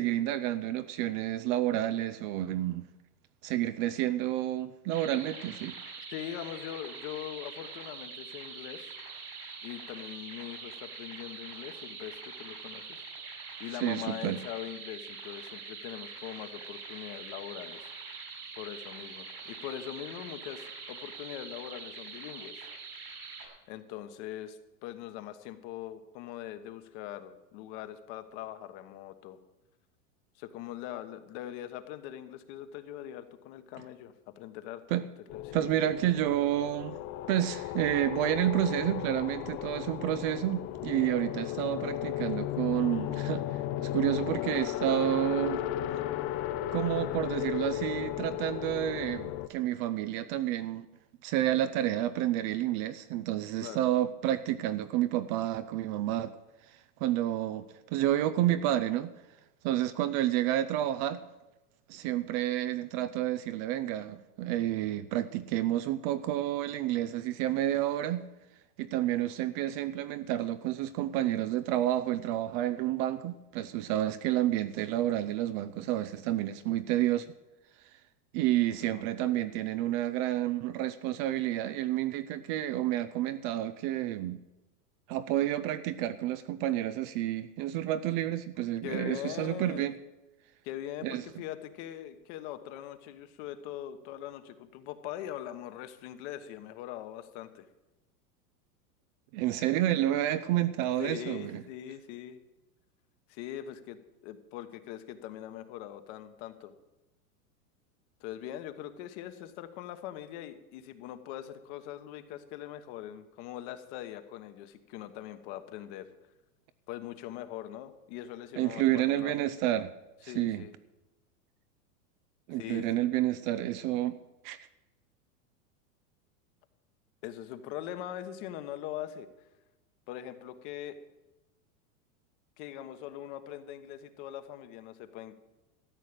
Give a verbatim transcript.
seguir indagando en opciones laborales o en seguir creciendo laboralmente, ¿sí? Sí, digamos, yo, yo afortunadamente sé inglés y también mi hijo está aprendiendo inglés, el resto tú lo conoces. Y la Sí, mamá de él súper. sabe inglés, entonces siempre tenemos como más oportunidades laborales por eso mismo. Y por eso mismo muchas oportunidades laborales son bilingües. Entonces, pues nos da más tiempo como de, de buscar lugares para trabajar remoto. O sea, como la- la- deberías aprender inglés, que eso te ayudaría harto con el camello. Aprender harto, Pe- te lo decía. Pues mira que yo, pues eh, voy en el proceso, claramente todo es un proceso y ahorita he estado practicando con, es curioso porque he estado, como por decirlo así, tratando de que mi familia también se dé a la tarea de aprender el inglés. Entonces he Claro. estado practicando con mi papá, con mi mamá, cuando, pues yo vivo con mi padre, ¿no? Entonces cuando él llega de trabajar, siempre trato de decirle, venga, eh, practiquemos un poco el inglés, así sea media hora, y también usted empieza a implementarlo con sus compañeros de trabajo. Él trabaja en un banco, pues tú sabes que el ambiente laboral de los bancos a veces también es muy tedioso y siempre también tienen una gran responsabilidad. Y él me indica que, o me ha comentado que ha podido practicar con los compañeros así en sus ratos libres y pues Qué eh, eso está súper bien. bien. Qué bien, porque Es, fíjate que, que la otra noche yo estuve todo, toda la noche con tu papá y hablamos resto inglés y ha mejorado bastante. en serio, él no me había comentado de eso, Sí, güey. sí, sí. Sí, pues que, eh, porque crees que también ha mejorado tan, tanto. Entonces, bien, yo creo que sí es estar con la familia y, y si uno puede hacer cosas lúdicas que le mejoren, como la estadía con ellos y que uno también pueda aprender, pues mucho mejor, ¿no? Y eso le A sirve más influir para en el el trabajo. bienestar, Sí, sí, sí, sí, influir en el sí. bienestar, eso, Eso es un problema a veces si uno no lo hace. Por ejemplo, que, que digamos solo uno aprende inglés y toda la familia no sepa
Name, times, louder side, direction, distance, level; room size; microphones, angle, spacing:
voice 1, 0.0-2.9 3.4-5.7 13.8-14.4 34.9-35.1 35.5-37.0 37.3-43.6 43.9-45.6 46.7-50.9 51.2-56.4 57.0-57.6 57.9-59.1 59.6-61.2 61.9-68.3 68.8-77.3 78.3-84.4 85.1-89.9 91.0-91.2 99.3-101.6 118.6-119.9 120.2-120.7 122.5-124.2 124.4-124.6, right 13 dB, 35° right, 0.5 m, -30 dB
sound 1, 4.9-23.5, right 4 dB, 85° right, 6.0 m, -44 dB
voice 2, 6.1-8.9 9.6-13.0 13.6-17.9 18.5-22.7 23.7-29.4 30.4-35.9 53.6-53.8 78.8-79.4 82.7-83.3 88.8-89.9 90.6-97.6 101.0-102.4 103.3-106.7 108.2-116.1 116.9-119.3 120.3-120.7 122.6-123.0 127.2-129.3 130.1-131.0 132.6-135.3, left 12 dB, 50° left, 1.3 m, -42 dB
sound 2, 35.3-49.5, left 13 dB, 25° left, 0.4 m, -35 dB
13.5 x 6.5 x 8.9 m
supercardioid pair, 135°, 45 cm